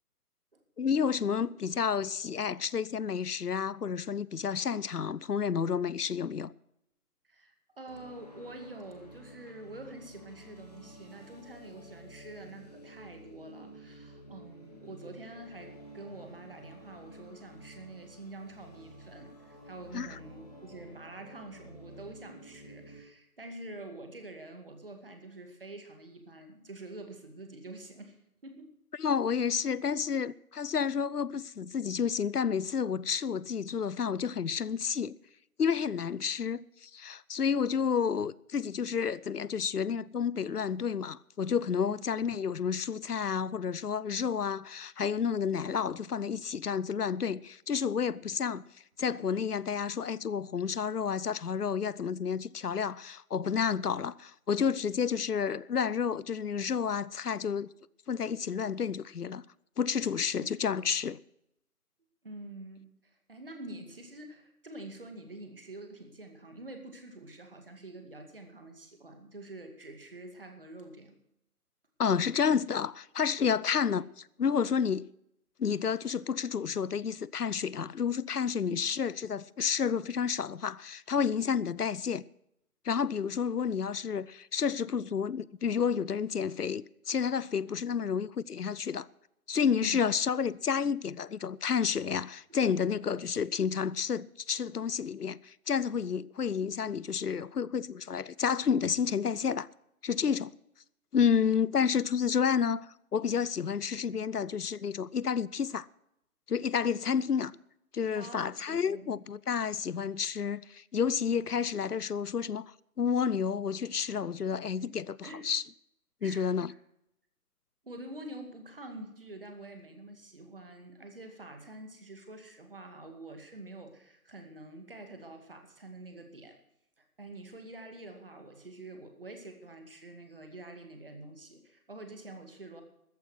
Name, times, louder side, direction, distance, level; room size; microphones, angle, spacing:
voice 1, 0.8-6.5 19.9-20.2 28.9-35.1 35.6-48.6 49.0-57.7 58.1-59.4 59.8-61.2 72.0-75.0 75.6-82.2 82.8-89.1 89.5-99.7 100.0-100.5 101.1-105.9 106.5-107.5 107.9-115.6 116.2-116.7, left 7 dB, 85° left, 0.7 m, -30 dB
voice 2, 7.3-28.2 28.4-28.7 42.0-42.1 60.4-60.5 62.2-62.8 63.3-71.2 78.7-78.8 89.8-90.0 92.5-92.6 108.1-109.1 114.8-114.9 115.2-115.5 116.2-116.5 117.8-126.6 127.2-132.8, right 2 dB, 35° right, 2.2 m, -46 dB
sound 1, 7.9-23.0, right 1 dB, 25° left, 1.6 m, -51 dB
14.0 x 9.6 x 6.2 m
figure-of-eight pair, 165°, 45 cm